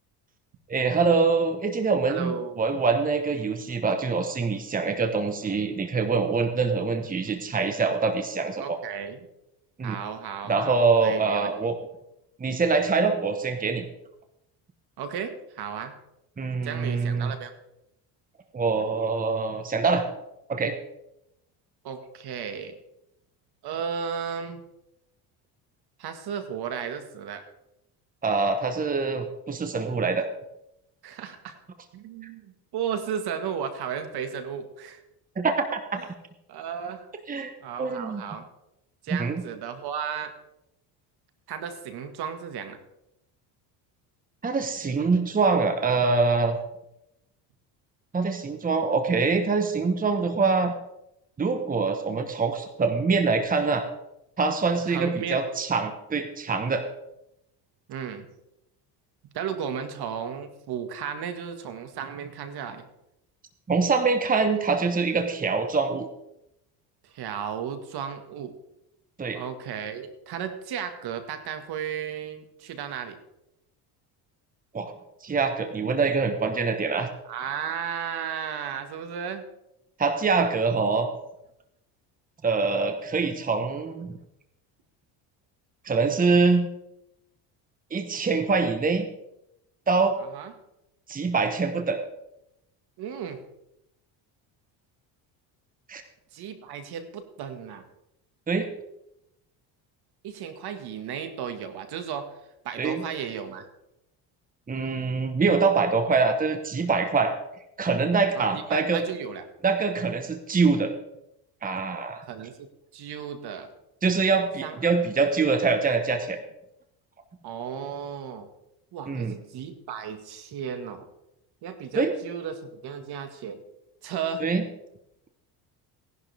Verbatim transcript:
诶，Hello，诶，今天我们 Hello，玩玩那个游戏吧，就是我心里想一个东西，你可以问我问任何问题去猜一下我到底想什么。OK，嗯，好，好，然好，可后呃，以没问题。我你先来猜咯，我先给你。OK，好啊，这样你想到了嗯，没有我想到了，OK。？OK，嗯，它是活的还是死的？啊、它是不是生物来的？不是生物，我讨厌非生物。呃，好，好，好，这样子嗯，的话，它的形状是这样的。它的形状啊，呃，它的形状，OK，它的形状的话，如果我们从横面来看呢、它算是一个比较横面，长，对，长的。嗯，但如果我们从俯瞰呢，就是从上面看下来，从上面看，它就是一个条状物。条状物。对，OK，它的价格大概会去到哪里哇，价格，你问到一个很关键的点啊，啊？是不是？它价格哦，呃，可以从可能是一千块以内到啊哈，几百千不等。嗯，几百千不等啊，对一千块以内都有啊，就是说百多块对，也有嘛。嗯，没有到百多块啊，就是几百块，可能那啊，几百块啊那个就有了，那个可能是旧的啊，可能是旧的就是要比上。要比较旧的才有这样的价钱。哦，哇，可是嗯，几百千哦，要比较对旧的是这样价钱。车，对，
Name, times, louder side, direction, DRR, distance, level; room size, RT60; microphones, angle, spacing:
voice 1, 0.7-8.8 9.8-10.0 10.5-11.7 12.4-13.8 16.4-17.3 18.5-20.0 20.5-20.7 28.2-30.3 35.4-36.0 37.3-37.5 37.8-38.2 39.1-39.4 44.4-46.6 48.1-50.7 51.4-53.8 54.4-56.8 63.7-66.1 69.2-69.4 74.7-74.9 75.2-77.1 80.0-81.1 82.4-84.1 85.8-86.7 87.9-89.1 89.9-90.1 91.1-92.0 95.9-96.0 98.5-98.7 102.8-103.0 104.7-107.3 107.8-109.0 109.6-110.9 111.6-112.2 114.0-116.4 119.1-119.3 121.9-122.1 124.4-124.6, right 4 dB, 20° right, 6 dB, 1.3 m, -24 dB
voice 2, 2.1-2.6 8.6-9.3 9.8-11.5 15.0-15.9 16.6-17.5 21.8-22.8 23.6-24.6 26.0-27.4 31.0-31.6 31.9-35.0 36.0-36.1 36.5-37.1 37.6-38.5 39.0-40.3 41.5-42.8 54.9-55.4 57.9-58.3 59.2-62.9 67.1-68.5 69.3-73.2 77.3-79.4 90.2-90.5 93.0-93.4 96.3-97.8 100.2-102.3 102.6-103.6 108.3-109.4 112.2-112.7 112.9-113.7 114.6-115.0 117.4-118.5 118.9-121.0 121.6-123.6 124.0-124.4, right 7 dB, 60° right, 8 dB, 1.9 m, -34 dB
18.0 x 11.0 x 3.5 m, 0.85 s
cardioid pair, 105°, 43 cm